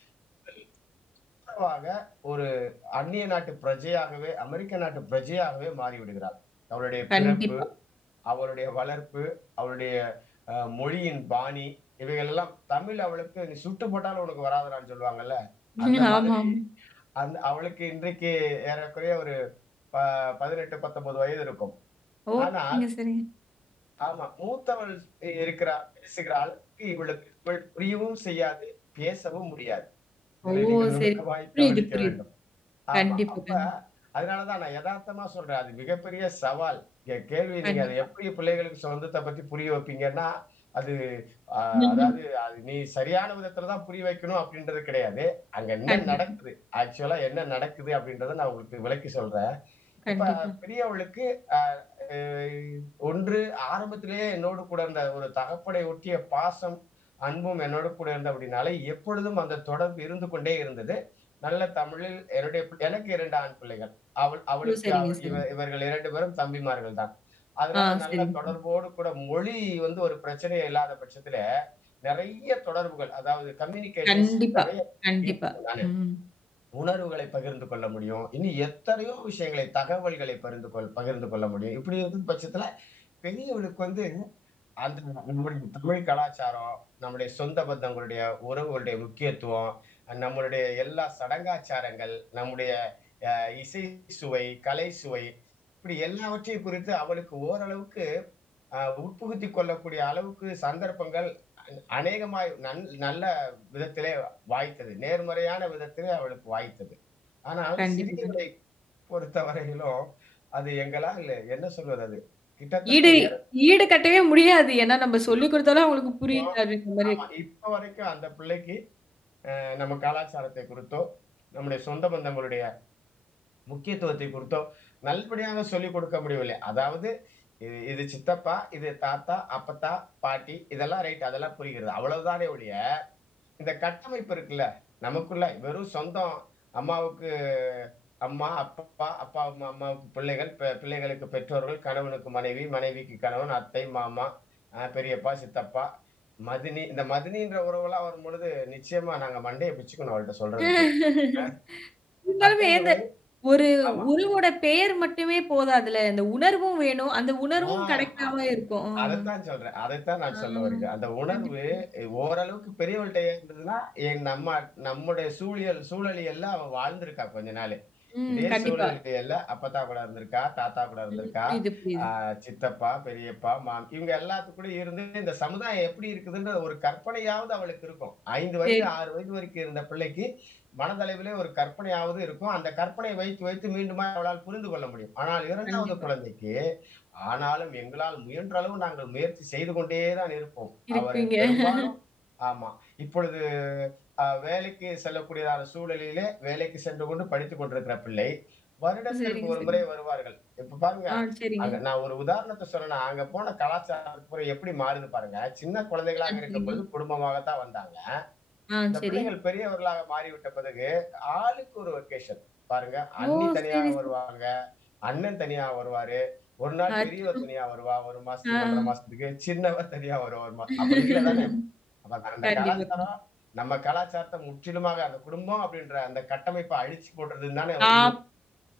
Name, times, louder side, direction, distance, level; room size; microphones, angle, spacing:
voice 1, 1.5-6.3 6.7-7.7 8.2-10.2 10.5-15.5 15.8-16.5 17.1-19.5 19.9-21.7 22.4-22.8 24.0-29.9 30.4-32.2 32.9-33.8 34.1-40.4 40.7-49.6 50.1-56.8 57.2-61.0 61.4-63.9 64.2-67.1 67.6-71.7 72.0-74.2 74.5-74.8 75.2-75.9 76.7-84.3 84.8-92.9 93.2-95.3 95.8-98.2 98.7-106.9 107.4-108.5 109.1-112.2 112.6-113.4 116.3-116.6 117.0-118.8 119.4-121.1 121.5-122.7 123.7-127.2 127.6-133.1 133.6-136.4 136.7-137.9 138.2-144.4 144.7-146.0 146.4-150.9 151.3-151.5 152.4-153.1 153.8-154.1 157.6-158.3 158.9-167.8 168.3-171.6 171.9-192.0 192.4-193.9 194.2-198.4 198.8-201.3 201.6-208.3 208.9-212.4 212.7-214.7 215.0-216.3 216.6-221.5 222.0-223.2 223.5-228.1, left 5 dB, 60° left, 0.7 m, -31 dB
voice 2, 7.1-7.5 15.8-16.6 22.3-22.5 22.7-23.2 30.4-31.1 31.6-32.1 32.9-33.7 37.6-37.9 41.7-42.1 45.9-46.2 50.1-50.5 64.6-65.4 67.7-68.6 74.1-74.7 75.0-75.5 75.8-76.2 107.8-108.4 112.9-113.3 113.5-117.2 150.6-151.9 152.2-152.9 153.4-159.3 160.3-160.9 161.3-161.5 168.1-168.9 171.1-172.1 178.7-178.8 185.7-185.9 190.9-191.9 199.1-199.8 201.1-201.8 206.2-206.8 208.7-209.3 213.2-213.9 216.9-217.1 218.4-218.9 220.7-221.6 222.4-223.1 227.8-228.1, left 1 dB, 10° left, 0.6 m, -23 dB
7.6 x 4.9 x 3.6 m
cardioid pair, 110°, 4 cm